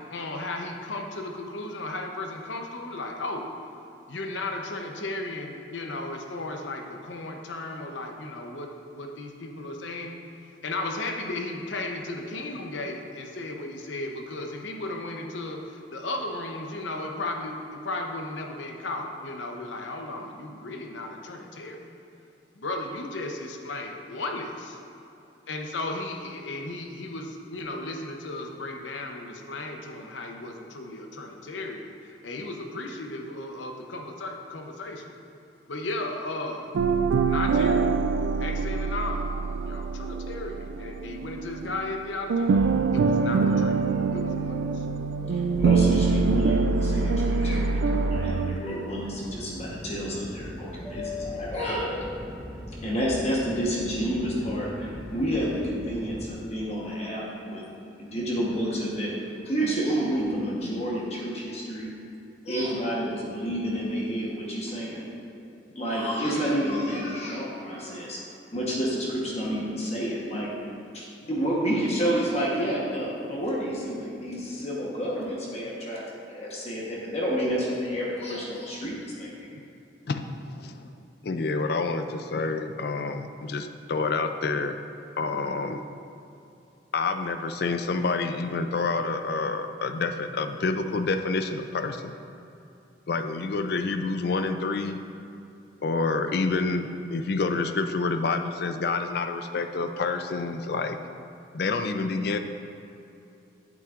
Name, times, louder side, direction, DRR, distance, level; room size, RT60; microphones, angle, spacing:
voice 1, 0.1-3.5 4.1-10.1 10.6-22.0 22.5-24.8 25.5-35.1 35.7-36.8 37.2-38.0 38.4-39.3 39.6-42.5 42.9-43.8 44.1-44.9, left 2 dB, 85° left, 2 dB, 0.8 m, -35 dB
sound 1, 36.7-42.0 42.3-48.6, right 4 dB, 85° right, 0.3 m, -24 dB
voice 2, 45.3-51.9 52.8-59.1 59.4-61.9 62.4-65.1 65.7-68.2 68.5-70.5 70.9-79.3, equal, 35° left, -4 dB, 1.0 m, -29 dB
Fixed-wing aircraft airplane, 49.1-56.3, left 1 dB, ahead, 1.1 m, -39 dB
voice 3, 80.1-80.9 81.2-84.8 85.2-85.8 86.9-92.2 93.1-95.0 95.8-101.0 101.5-102.4, left 3 dB, 55° left, 8 dB, 0.4 m, -28 dB
8.5 x 7.9 x 2.5 m, 2.7 s
head